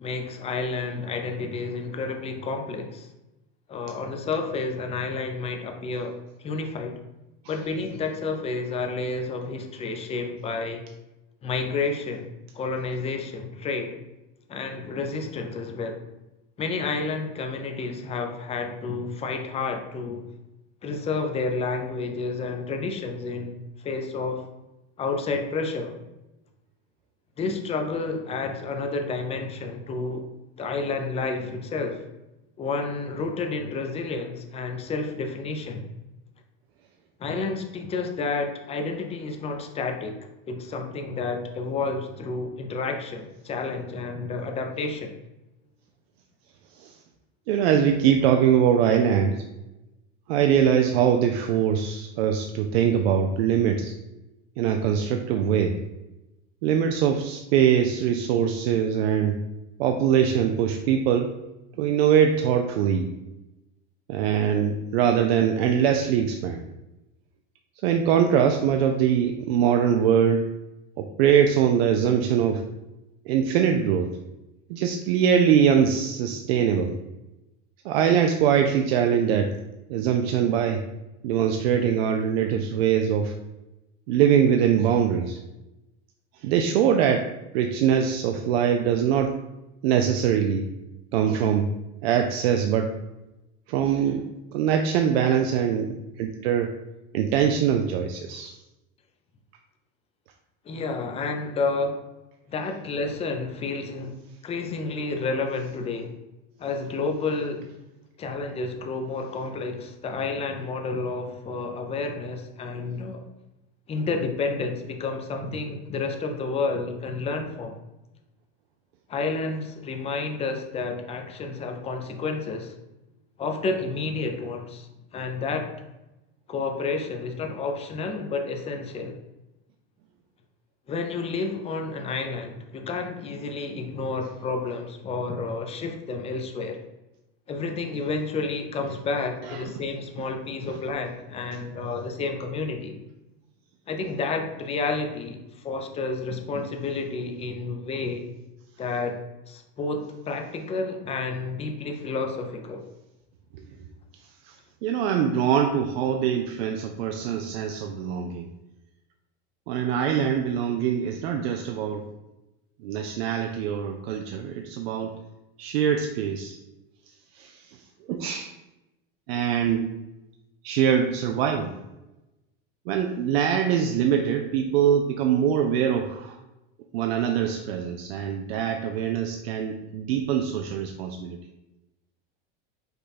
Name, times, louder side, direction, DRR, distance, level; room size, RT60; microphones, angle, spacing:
voice 1, 0.0-3.1 3.7-7.0 7.5-10.8 11.4-14.0 14.5-16.0 16.6-20.2 20.8-24.5 25.0-26.0 27.4-30.3 30.6-32.0 32.6-35.8 37.2-40.2 40.5-45.1 100.7-102.0 102.5-104.2 104.4-106.1 106.6-107.7 108.2-113.2 113.9-117.7 119.1-122.7 123.4-124.9 125.1-125.7 126.5-129.2 130.9-136.8 137.5-143.0 143.9-148.2 148.8-149.2 149.5-152.8, left 3 dB, 20° left, 5 dB, 0.5 m, -30 dB
voice 2, 47.5-49.4 50.3-53.9 54.6-55.8 56.6-59.4 59.8-61.3 61.8-63.1 64.1-66.6 67.8-70.5 71.0-72.6 73.3-74.1 74.7-77.0 77.8-79.5 79.9-80.8 81.2-83.4 84.1-85.4 86.3-87.3 87.5-89.3 89.8-90.7 91.1-91.7 92.0-92.9 93.7-94.2 94.5-96.7 97.1-98.6 139.4-139.6 140.7-140.8 153.7-153.8 154.4-154.6 154.8-158.5 159.7-162.1 162.8-165.2 165.6-166.6 167.3-167.8 168.1-168.5 169.3-169.9 170.6-171.7 172.9-176.4 176.9-181.4, right 8 dB, 80° right, 4 dB, 0.5 m, -23 dB
5.3 x 2.3 x 4.1 m, 0.98 s
supercardioid pair, 130°, 30 cm